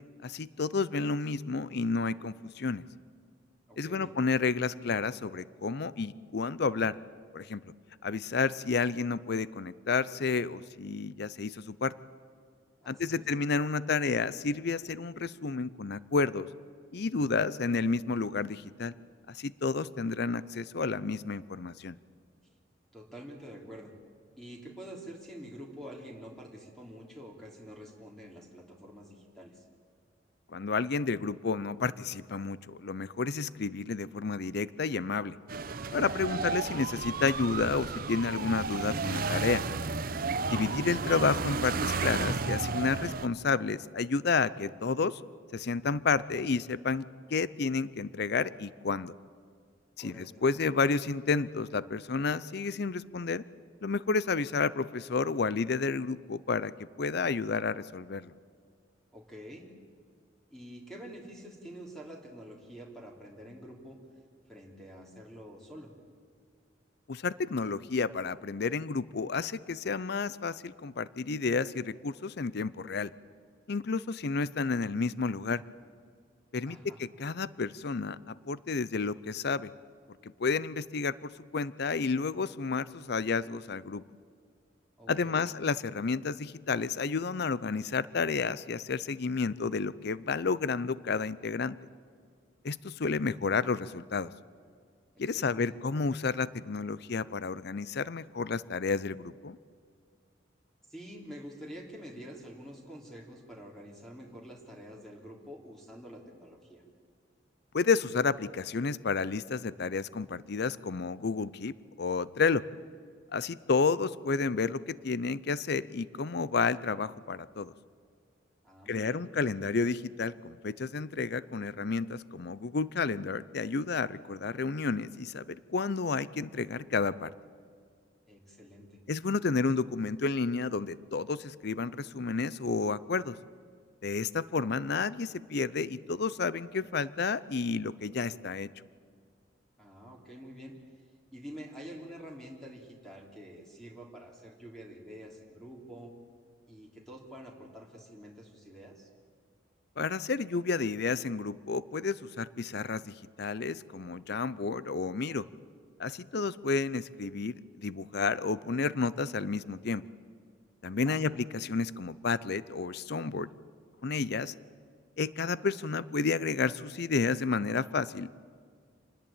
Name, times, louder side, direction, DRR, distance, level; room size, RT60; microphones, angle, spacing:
voice 1, 0.2-2.8 3.8-7.0 7.3-7.7 8.0-11.9 12.9-16.5 16.9-18.9 19.3-22.0 30.5-35.4 35.9-39.6 40.5-45.2 45.5-49.1 50.0-53.4 53.8-56.7 57.0-58.3 67.1-73.1 73.7-75.6 76.5-79.7 80.2-84.0 85.1-91.8 92.6-94.3 95.2-99.6 107.7-112.6 113.3-117.7 118.9-127.3 129.1-133.4 134.0-138.7 150.0-155.5 156.0-160.0 160.8-163.5 164.0-164.5 165.2-168.3, left 4 dB, 60° left, 18 dB, 0.6 m, -31 dB
voice 2, 3.7-4.1 12.8-13.2 22.9-23.9 24.4-29.6 50.0-50.3 59.1-59.7 60.5-64.0 64.5-65.9 76.7-77.0 85.0-85.6 95.3-95.6 100.9-106.8 118.6-119.3 128.3-129.0 139.8-140.8 141.3-146.1 146.7-149.1 160.9-161.3, equal, ahead, -1 dB, 3.2 m, -47 dB
sound 1, 35.5-43.3, right 4 dB, 55° right, 0.9 m, -33 dB
27.0 x 19.5 x 8.9 m, 2.1 s
head